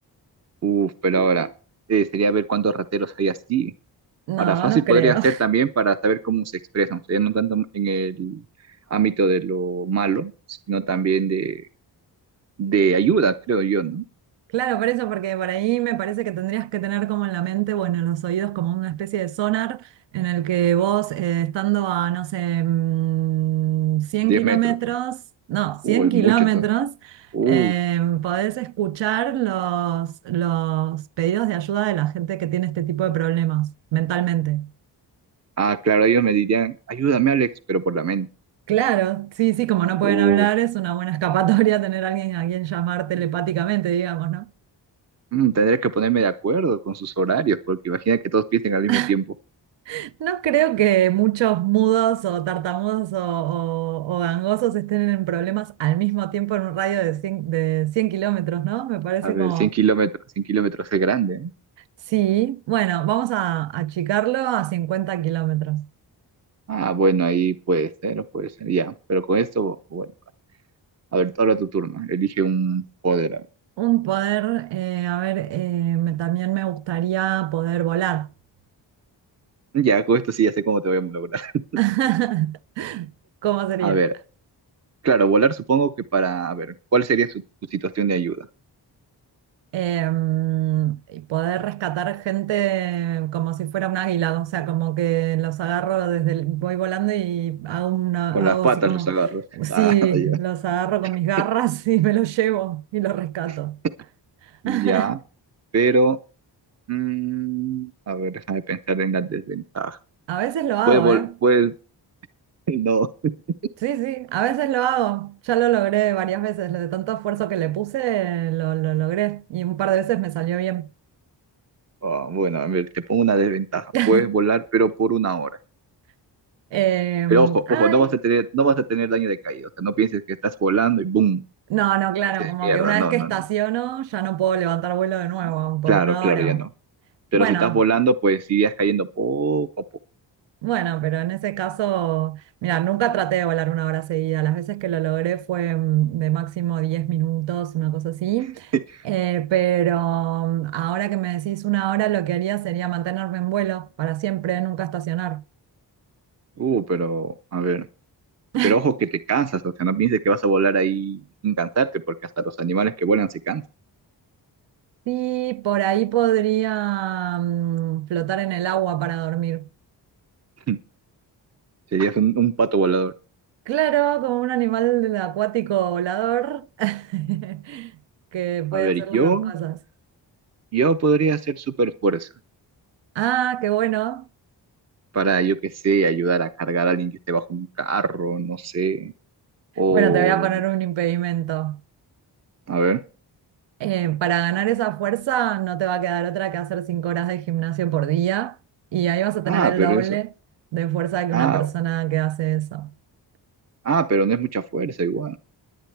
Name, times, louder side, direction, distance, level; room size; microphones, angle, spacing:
voice 1, 0.6-1.5 1.9-3.7 4.4-8.4 8.9-11.6 12.6-14.0 24.2-24.7 25.8-26.6 27.3-27.7 35.6-38.3 40.0-40.5 45.3-49.2 59.2-61.5 66.7-70.1 71.1-73.4 79.7-81.5 83.8-84.1 85.0-87.4 87.7-88.5 98.3-100.4 104.6-105.2 105.7-106.2 106.9-110.0 110.9-111.7 112.7-113.3 122.0-125.6 127.3-131.4 132.4-133.3 135.9-136.7 137.3-139.7 148.7-149.1 156.6-157.9 158.6-163.6 170.7-170.8 171.9-173.1 178.7-179.5 180.7-182.3 185.1-189.1 189.8-190.5 192.7-193.0 199.5-200.1 201.3-201.7 203.8-205.4, right 5 dB, 40° right, 0.6 m, -21 dB
voice 2, 4.3-5.4 14.5-25.2 25.5-34.7 38.7-44.5 48.9-49.1 49.9-59.7 62.1-65.9 73.8-78.3 81.8-83.1 83.4-84.0 89.7-99.1 99.6-103.8 104.7-105.2 110.3-111.3 113.8-120.9 123.9-124.3 126.7-128.1 131.7-136.7 137.3-137.8 140.6-148.7 149.0-155.4 158.5-158.8 165.1-169.7 173.7-177.9 178.3-179.8 183.2-184.2 189.9-191.8 193.8-198.6 198.9-200.3 200.7-202.9, right 13 dB, 80° right, 0.6 m, -23 dB
22.0 x 8.4 x 3.4 m
wide cardioid pair, 95°, 43 cm